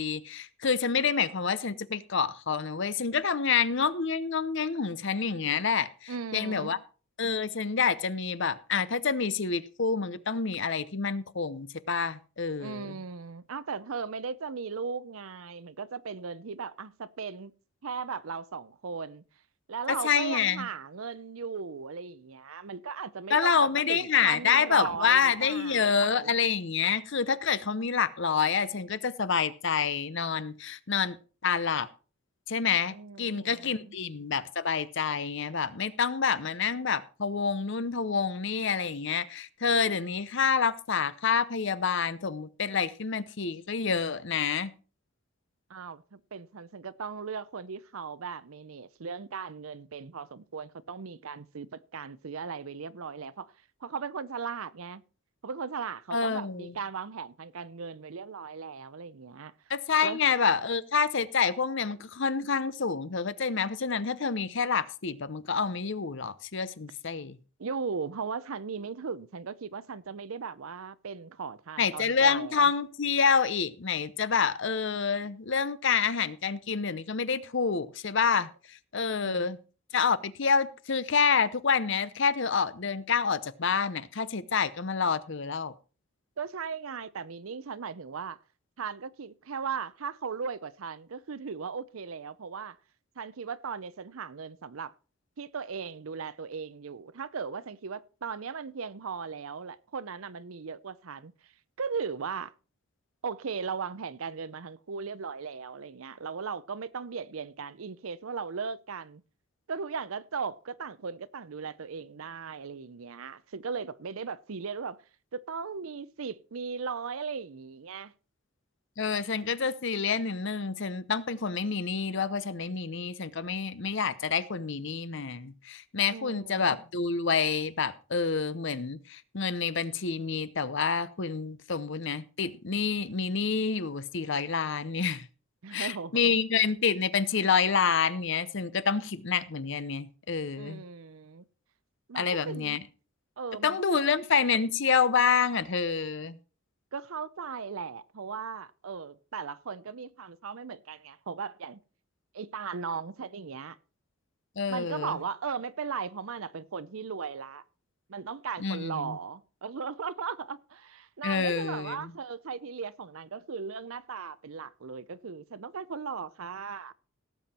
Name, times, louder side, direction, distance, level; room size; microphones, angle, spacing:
voice 1, 0.0-6.8 7.2-13.0 19.9-20.7 23.3-31.2 31.4-31.9 32.5-44.7 56.1-56.7 59.7-67.4 71.8-78.5 78.9-79.6 79.9-85.7 119.0-135.3 135.7-140.8 142.2-142.8 143.6-146.4 154.6-155.1 158.6-159.2 161.2-162.0, left 6 dB, 60° left, 0.8 m, -28 dB
voice 2, 6.1-6.8 12.6-17.5 17.8-19.2 19.7-26.3 32.9-33.9 45.7-53.5 53.8-55.0 55.4-59.5 60.0-60.2 67.6-72.7 79.2-79.5 86.4-88.4 88.8-92.8 93.2-94.9 95.4-101.3 101.8-102.5 103.2-109.2 109.7-115.0 115.3-118.1 126.1-126.8 135.6-136.3 140.6-141.4 142.1-142.8 143.4-144.0 146.9-151.8 152.3-153.8 154.7-157.6 158.1-166.9, right 5 dB, 80° right, 0.6 m, -37 dB
17.5 x 7.8 x 4.3 m
head